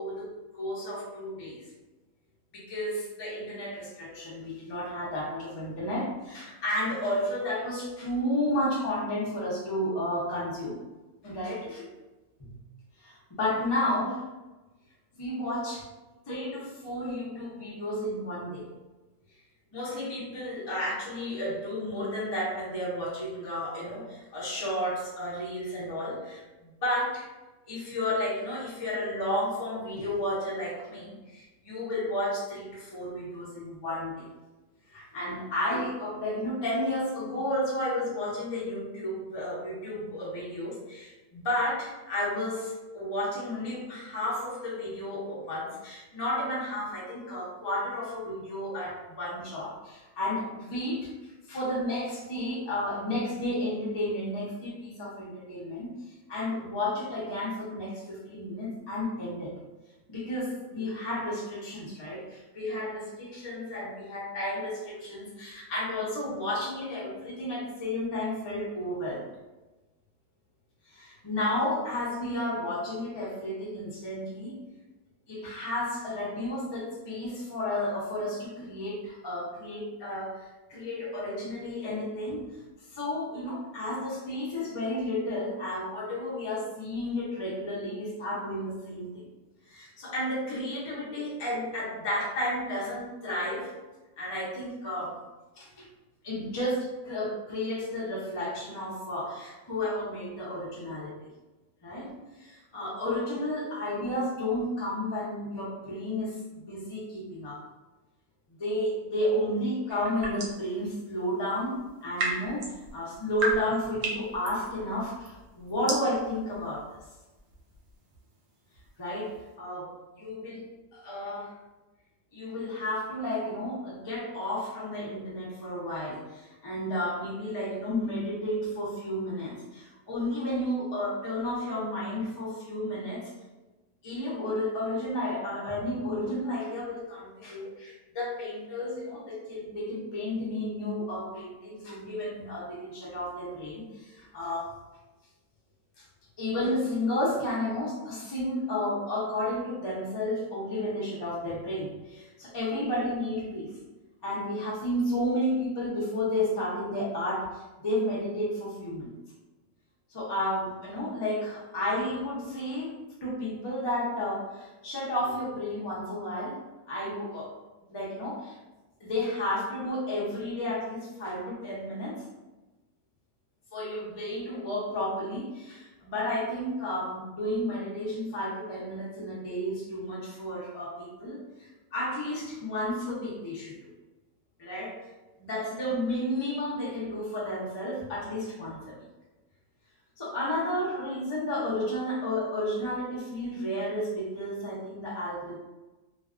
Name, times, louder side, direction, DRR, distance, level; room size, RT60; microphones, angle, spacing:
voice 1, 0.0-1.6 2.5-10.8 11.2-11.9 12.4-12.6 13.0-14.2 15.2-15.9 16.3-18.7 19.7-27.2 27.7-34.3 34.9-51.1 51.5-55.9 56.3-59.5 60.1-69.2 70.9-74.6 75.3-82.4 82.9-89.3 89.7-93.7 94.2-95.2 95.6-95.9 96.2-101.3 101.8-107.6 108.5-116.9 119.0-120.6 120.9-121.5 122.3-133.3 134.0-144.7 146.4-153.7 154.2-159.1 160.1-162.9 163.2-166.6 166.9-167.5 167.9-168.6 169.0-172.2 173.7-183.9 184.6-185.1 185.4-189.0 190.2-195.6, left 1 dB, 30° left, -6 dB, 0.5 m, -32 dB
sound 1, 109.9-110.7 111.8-119.5, right 1 dB, 70° right, 1.0 m, -36 dB
2.5 x 2.3 x 2.4 m, 1.1 s
omnidirectional pair, 1.4 m